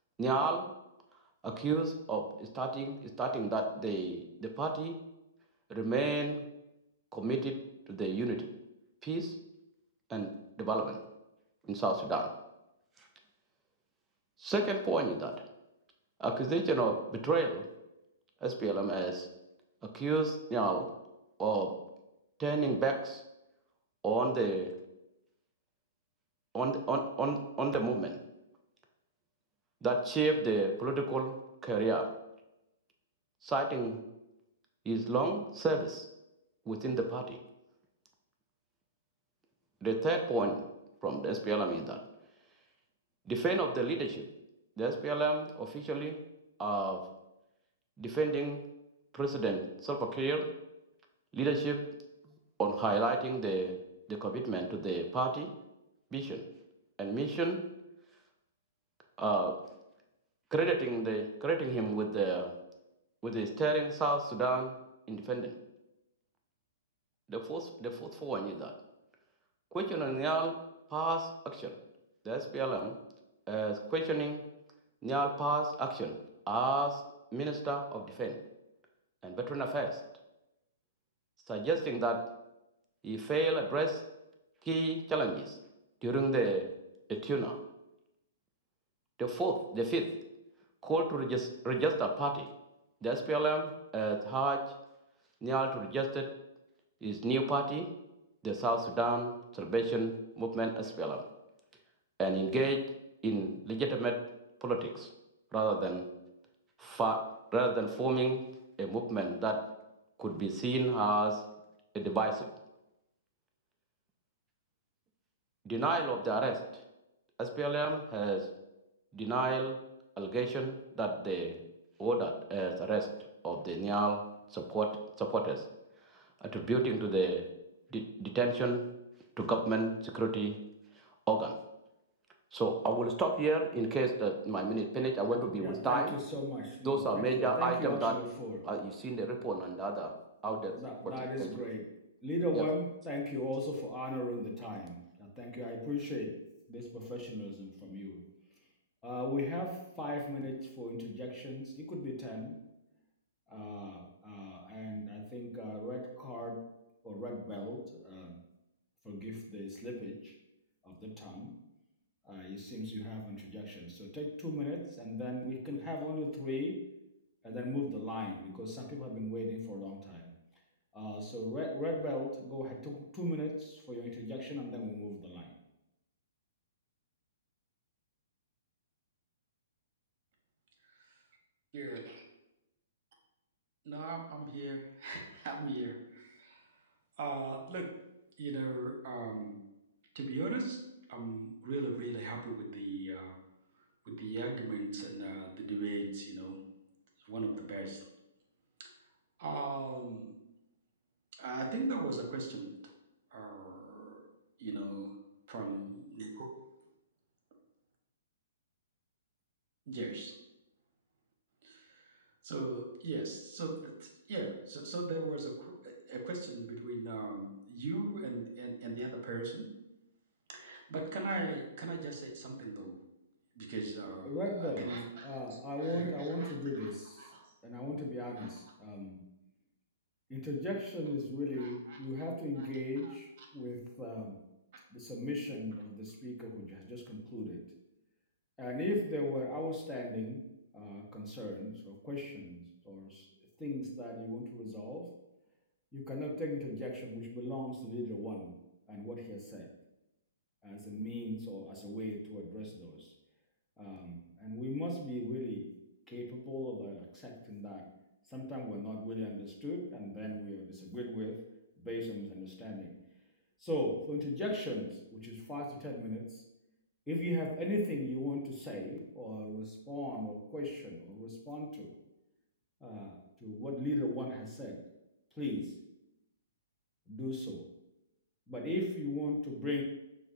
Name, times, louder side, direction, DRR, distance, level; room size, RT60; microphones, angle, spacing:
voice 1, 0.2-0.7 1.4-5.0 5.7-6.4 7.1-7.6 7.9-8.5 9.0-9.3 10.1-10.3 10.6-11.0 11.7-12.3 14.4-15.3 16.2-17.6 18.4-19.3 19.9-20.9 21.4-21.7 22.4-23.2 24.0-24.7 26.5-28.2 29.8-31.4 31.6-32.1 33.4-34.0 34.9-36.1 36.7-37.4 39.8-40.6 41.0-42.0 43.3-44.2 44.8-46.2 46.6-47.0 48.0-48.6 49.1-50.5 51.3-51.8 52.6-53.8 54.1-55.5 56.1-56.4 57.0-57.6 59.2-59.5 60.5-62.5 63.2-64.7 65.1-65.5 67.3-68.7 69.7-70.5 70.9-71.7 72.2-72.9 73.5-74.4 75.0-76.2 76.5-77.0 77.3-78.4 79.2-80.0 81.5-82.2 83.0-84.0 84.7-85.6 86.0-86.7 87.1-87.6 89.2-90.1 90.8-92.5 93.0-94.6 95.4-96.3 97.0-97.9 98.4-101.2 102.2-102.8 103.2-104.2 104.6-105.1 105.5-106.1 106.8-107.2 107.5-108.4 108.8-109.6 110.2-111.4 111.9-112.5 115.7-116.6 117.4-118.5 119.1-119.8 120.2-121.6 122.0-123.1 123.4-124.2 124.5-124.9 125.2-125.6 126.4-127.4 127.9-128.9 129.4-130.6 131.3-131.6 132.5-136.1 136.8-138.1 138.6-140.1 140.4-140.8 141.4-141.5 142.5-142.6, right 3 dB, 15° right, 3 dB, 0.4 m, -32 dB
voice 2, 135.6-138.7 140.7-141.8 142.2-146.3 146.7-148.2 149.0-152.6 153.5-156.6 157.0-158.4 159.0-160.3 160.8-161.5 162.2-166.8 167.4-170.3 170.9-175.5 224.2-224.9 225.2-227.3 227.6-229.2 230.3-234.4 234.9-237.6 238.6-240.4 240.7-243.3 243.6-245.1 245.9-248.5 248.9-249.7 250.6-253.1 253.8-255.6 256.1-257.8 258.3-261.4 261.8-262.9 263.6-266.4 267.1-271.9 272.8-274.8 275.3-275.7 277.1-277.6 278.5-279.8, left 1 dB, 5° left, -2 dB, 1.0 m, -38 dB
voice 3, 181.7-182.2 183.9-186.6 187.2-187.9 188.4-189.6 190.1-190.8 191.1-193.4 194.0-196.6 197.2-198.0 198.8-198.9 199.4-200.3 201.4-202.7 203.3-204.3 204.6-205.1 205.5-206.5 209.9-210.3 211.6-212.2 212.4-219.6 220.5-223.0 223.5-224.3 224.6-225.3 225.8-226.9 227.2-227.5 228.4-228.5 231.6-232.3 232.6-232.7 233.0-233.1, right 3 dB, 50° right, 2 dB, 1.0 m, -39 dB
6.0 x 2.5 x 2.6 m, 0.89 s
hypercardioid pair, 140°, 0 cm